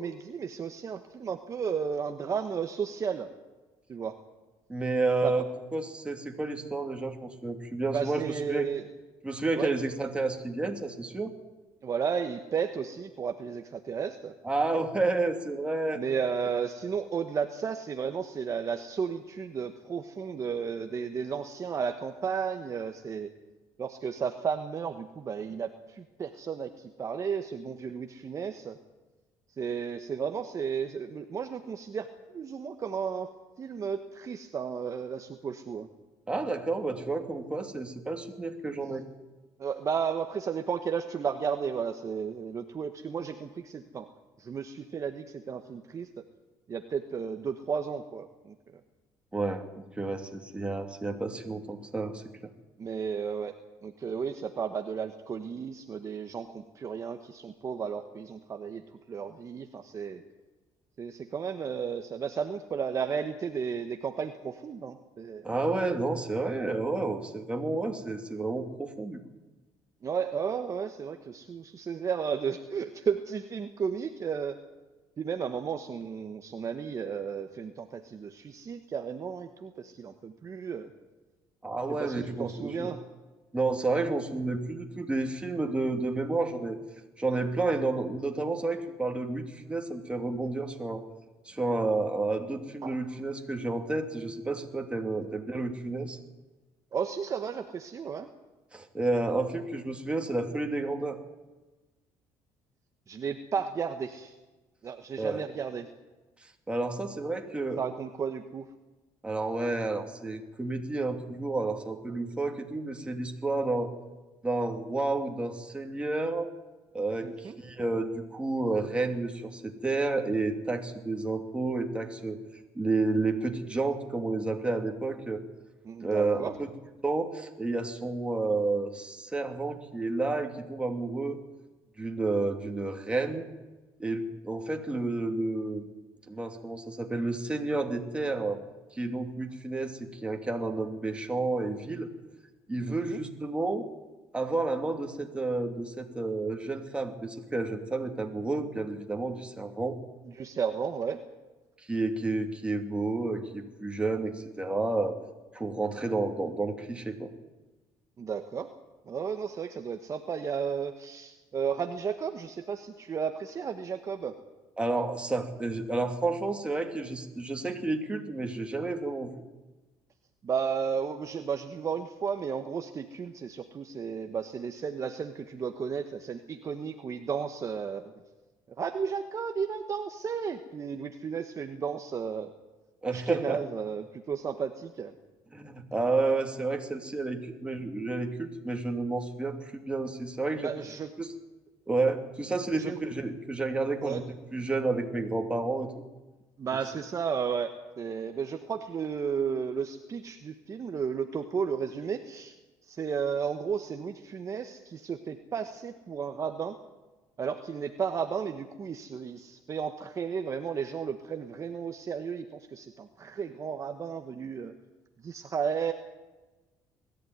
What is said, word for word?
comédie, mais c'est aussi un film un peu euh, un drame social, tu vois. Mais euh, pourquoi c'est c'est quoi l'histoire déjà? Je m'en souviens plus bien. Bah, moi, je me souviens, je me souviens ouais. qu'il y a les extraterrestres qui viennent, ça c'est sûr. Voilà, ils pètent aussi pour appeler les extraterrestres. Ah ouais, c'est vrai. Mais euh, sinon, au-delà de ça, c'est vraiment c'est la, la solitude profonde des, des anciens à la campagne. C'est lorsque sa femme meurt, du coup, bah, il n'a plus personne à qui parler. Ce bon vieux Louis de Funès. C'est c'est vraiment, c'est moi je le considère plus ou moins comme un film triste, hein, La soupe aux choux. Ah d'accord, bah tu vois, comme quoi, c'est c'est pas le souvenir que j'en ai. Bah après ça dépend à quel âge tu l'as regardé, voilà, c'est le tout. Parce que moi j'ai compris que c'était, enfin, je me suis fait la dit que c'était un film triste il y a peut-être euh, deux trois ans quoi. Donc, euh... ouais, donc ouais, c'est c'est il y a c'est il y a pas si longtemps que ça, c'est clair. Mais euh, ouais, donc euh, oui, ça parle bah, de l'alcoolisme, des gens qui n'ont plus rien, qui sont pauvres alors qu'ils ont travaillé toute leur vie. Enfin c'est c'est c'est quand même euh, ça bah, ça montre la, la réalité des, des campagnes profondes. Hein. C'est- Ah ouais, non, c'est vrai, ouais, c'est vraiment, ouais, c'est c'est vraiment profond du coup. Ouais, ouais, ouais, c'est vrai que sous, sous ces airs de, de petits films comiques, euh, puis même à un moment, son, son ami euh, fait une tentative de suicide carrément et tout, parce qu'il en peut plus. euh. Ah Je sais ouais, pas si mais tu je t'en m'en souviens. souviens. Non, c'est vrai que je m'en souvenais plus du tout des films de, de mémoire, j'en ai, j'en ai plein, et non- notamment, c'est vrai que tu parles de Louis de Funès, ça me fait rebondir sur, un, sur un, un- d'autres films de Louis de Funès que j'ai en tête. Je sais pas si toi t'aimes, t'aimes bien Louis de Funès. Oh si, ça va, j'apprécie, ouais. Et, euh, un film que je me souviens, c'est La Folie des Grandeurs. Je l'ai pas regardé. Non, j'ai jamais Ouais. regardé. Alors ça, c'est vrai que, Ça raconte quoi du coup? alors ouais, alors c'est comédie hein, toujours, alors c'est un peu loufoque et tout, mais c'est l'histoire d'un d'un roi ou d'un seigneur euh, Mhm. qui euh, du coup euh, règne sur ces terres et taxe des impôts et taxe les, les petites gens, comme on les appelait à l'époque, Mm, euh, un peu D'accord. tout le temps. Et il y a son euh, servant qui est là et qui tombe amoureux d'une euh, d'une reine. Et en fait, le, le mince, comment ça s'appelle? Le seigneur des terres, qui est donc Louis de Funès et qui incarne un homme méchant et vil, il veut Mhm. justement avoir la main de cette, euh, de cette euh, jeune femme. Mais sauf que la jeune femme est amoureuse, bien évidemment, du servant, Du servant, ouais. qui est, qui est, qui est beau, euh, qui est plus jeune, et cetera, euh, pour rentrer dans, dans, dans le cliché, quoi. D'accord. Ah ouais, non, c'est vrai que ça doit être sympa. Il y a euh, euh, Rabbi Jacob, je sais pas si tu as apprécié Rabbi Jacob. Alors, ça, alors franchement, c'est vrai que je, je sais qu'il est culte, mais je l'ai jamais vraiment vu. Bah, oh, j'ai bah, j'ai dû le voir une fois, mais en gros, ce qui est culte, c'est surtout c'est bah, c'est les scènes, la scène que tu dois connaître, la scène iconique où il danse. euh, Rabbi Jacob, il va danser! Puis Louis de Funès fait une danse euh, ashkénaze, euh, plutôt sympathique. Ah ouais, ouais, c'est vrai que celle-ci, elle est culte, mais je, elle est culte, mais je ne m'en souviens plus bien aussi. C'est vrai que j'ai Bah, je, plus, ouais, tout ça, c'est des je, films que j'ai que j'ai regardés quand ouais. j'étais plus jeune avec mes grands-parents et tout. Donc, Bah, c'est- c'est ça, euh, ouais. C'est- mais je crois que le, le speech du film, le, le topo, le résumé, c'est euh, en gros, c'est Louis de Funès qui se fait passer pour un rabbin, alors qu'il n'est pas rabbin, mais du coup, il se, il se fait entraîner. Vraiment, les gens le prennent vraiment au sérieux. Ils pensent que c'est un très grand rabbin venu euh, d'Israël.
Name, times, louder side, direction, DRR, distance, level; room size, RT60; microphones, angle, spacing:
voice 1, 0.0-3.3 3.9-4.2 5.2-5.3 7.9-8.9 9.5-9.7 11.8-14.3 16.0-23.3 23.8-28.8 29.6-33.3 33.6-35.9 39.6-44.1 44.4-46.1 46.7-48.5 52.8-53.5 53.8-58.8 59.1-60.2 61.0-65.5 70.0-74.6 75.2-80.9 82.0-83.0 92.8-93.0 96.9-98.3 103.1-104.3 104.8-105.9 107.8-108.7 117.2-117.6 125.8-126.6 142.8-143.2 150.3-151.2 158.2-158.7 159.1-164.3 170.4-178.1 178.8-182.5 183.0-185.1 190.6-191.1 192.7-192.9 194.0-194.2 196.6-202.5 202.8-206.8 207.4-214.7 215.2-215.9, right 6 dB, 40° right, 6 dB, 1.2 m, -33 dB
voice 2, 4.7-8.6 9.2-11.3 14.4-16.0 36.3-39.0 49.3-52.2 65.4-69.2 81.6-82.9 83.5-86.8 87.2-91.0 91.4-96.2 98.7-101.2 105.2-105.4 106.7-107.8 109.2-114.0 114.4-116.5 116.9-122.4 122.7-125.4 126.0-126.7 127.0-131.4 132.0-133.4 134.0-135.9 136.3-138.6 138.9-142.1 142.7-143.8 144.3-150.0 151.9-155.2 155.5-157.3 164.8-169.4 183.0-183.6 185.5-190.7 191.2-191.3 191.9-194.2 194.5-196.0, right 3 dB, 15° right, 4 dB, 2.7 m, -30 dB
21.0 x 14.5 x 9.5 m, 1.2 s
cardioid pair, 105°, 9 cm